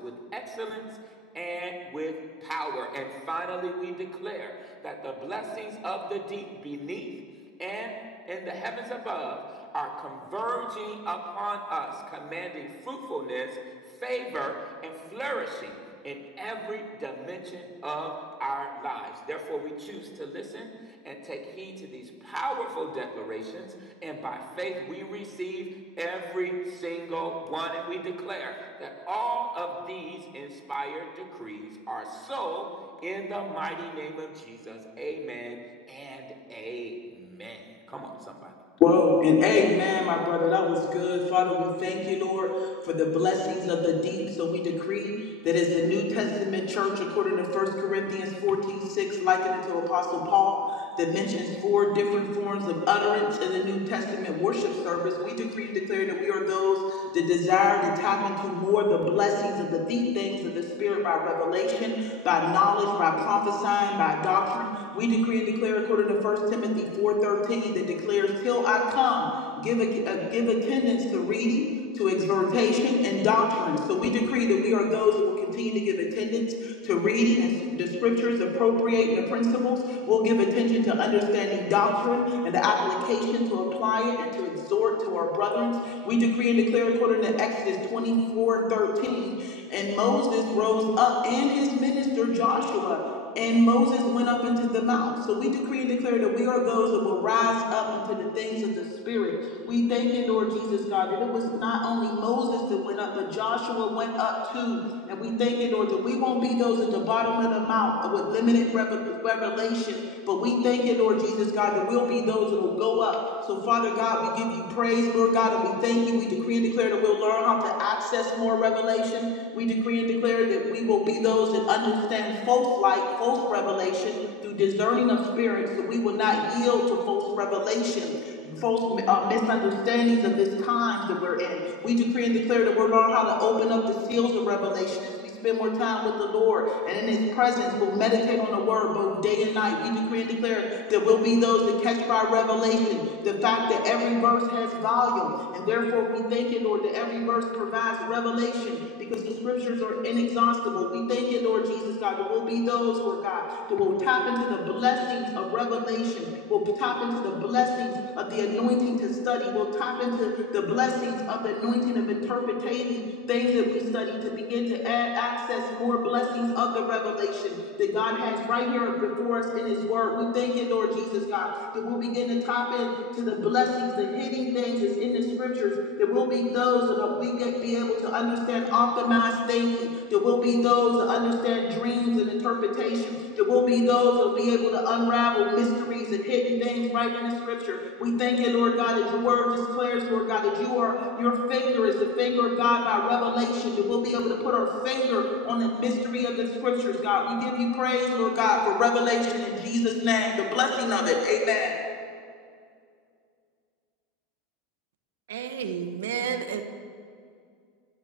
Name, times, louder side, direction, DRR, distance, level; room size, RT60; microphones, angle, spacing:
voice 1, 0.0-7.1 7.6-7.9 8.3-13.6 14.0-18.1 18.4-25.7 26.0-32.7 33.0-35.6 35.9-38.5, right 2 dB, 10° right, 3 dB, 5.1 m, -35 dB
voice 2, 38.8-71.7 71.9-93.0 93.4-99.4 99.6-104.8 105.1-124.2 124.4-148.8 149.1-163.0 163.3-201.7, left 4 dB, 50° left, 1 dB, 5.4 m, -25 dB
voice 3, 205.3-206.6, right 8 dB, 85° right, 8 dB, 1.8 m, -31 dB
24.5 x 20.0 x 7.2 m, 2.2 s
hypercardioid pair, 95°, 0 cm